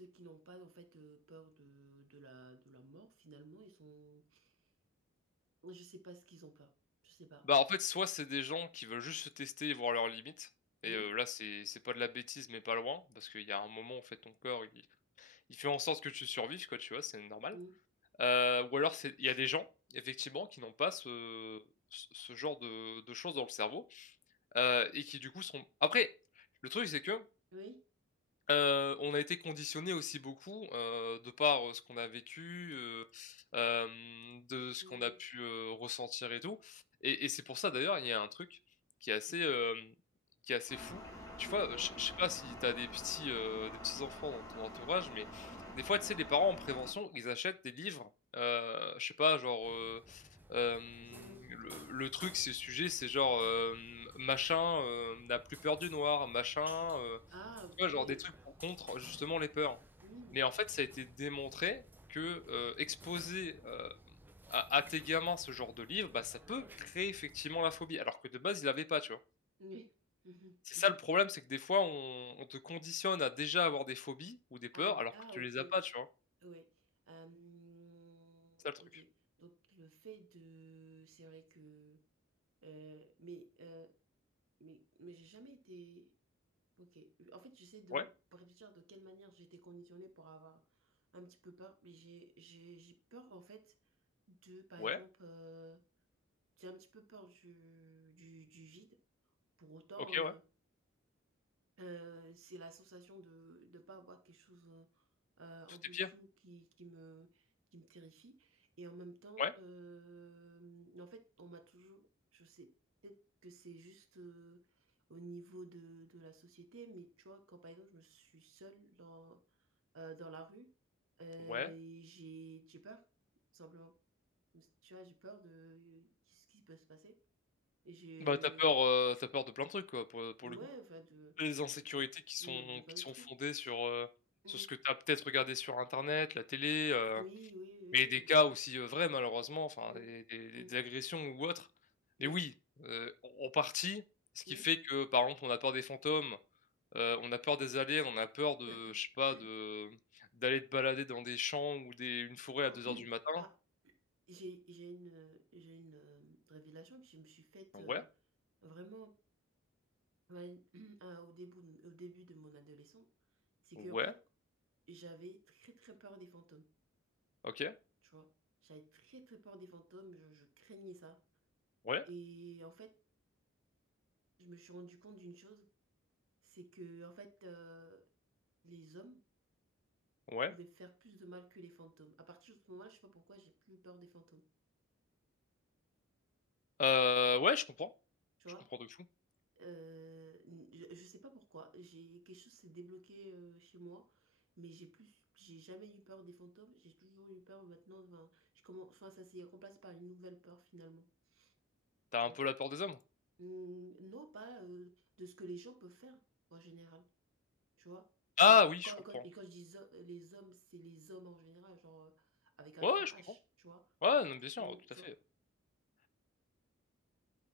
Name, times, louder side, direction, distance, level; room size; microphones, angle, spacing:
voice 1, 0.0-4.5 5.6-6.7 7.0-7.4 10.8-11.1 17.5-17.7 19.2-19.4 27.5-27.8 34.8-35.2 39.3-39.4 41.5-41.9 51.1-51.4 57.3-58.2 60.0-60.4 69.6-69.9 70.2-70.9 74.7-75.7 76.4-76.7 77.1-79.1 79.4-82.0 82.6-83.9 84.6-86.1 86.8-93.7 94.3-95.8 96.6-98.9 99.6-100.4 101.8-105.0 105.4-112.1 112.3-112.7 113.0-119.4 119.9-120.7 121.2-123.0 123.5-123.9 124.5-127.2 127.8-128.7 130.4-131.4 131.7-132.0 132.4-133.3 133.6-133.7 134.4-134.7 137.1-138.3 139.9-140.1 140.5-140.7 142.2-142.4 144.5-144.6 148.7-148.9 149.3-149.4 152.4-153.0 153.4-153.5 154.3-158.1 158.6-159.1 160.3-163.1 163.6-164.2 164.9-166.7 168.1-168.3 168.6-171.2 172.1-172.9 174.4-175.6 176.4-178.0 178.6-179.2 180.5-184.4 188.4-188.7 189.6-201.5 202.3-202.4 203.4-204.9 205.2-206.2 206.5-207.1 207.8-208.1 208.4-208.5 208.8-213.8 214.6-215.1, right 2 dB, 80° right, 1.1 m, -53 dB
voice 2, 7.5-10.5 10.8-14.0 14.4-14.7 15.2-17.6 18.2-19.7 19.9-21.6 21.9-24.1 24.5-26.1 26.7-27.3 28.5-38.6 39.0-39.9 40.5-41.0 41.4-50.2 50.5-57.2 57.8-58.3 58.6-59.8 60.3-61.8 62.1-63.9 64.5-69.2 70.7-75.1 75.4-76.0 78.6-79.0 87.9-88.0 94.8-95.0 100.1-100.3 105.9-106.1 109.4-109.5 121.5-121.7 128.2-130.6 131.4-133.1 133.4-134.1 134.5-137.2 137.9-141.7 142.2-142.5 142.8-144.0 144.4-146.4 146.9-150.0 150.4-153.4 157.7-158.0 163.8-164.1 167.4-167.8 171.8-172.0 180.3-180.5 186.8-187.9 202.1-203.0 208.4-209.2 212.8-213.1 214.0-214.7 215.0-215.1, left 5 dB, 35° left, 0.5 m, -35 dB
sound 1, 40.7-46.9, equal, 15° left, 2.5 m, -48 dB
sound 2, 49.6-67.9, right 2 dB, 10° right, 0.5 m, -58 dB
11.0 x 3.9 x 5.9 m
head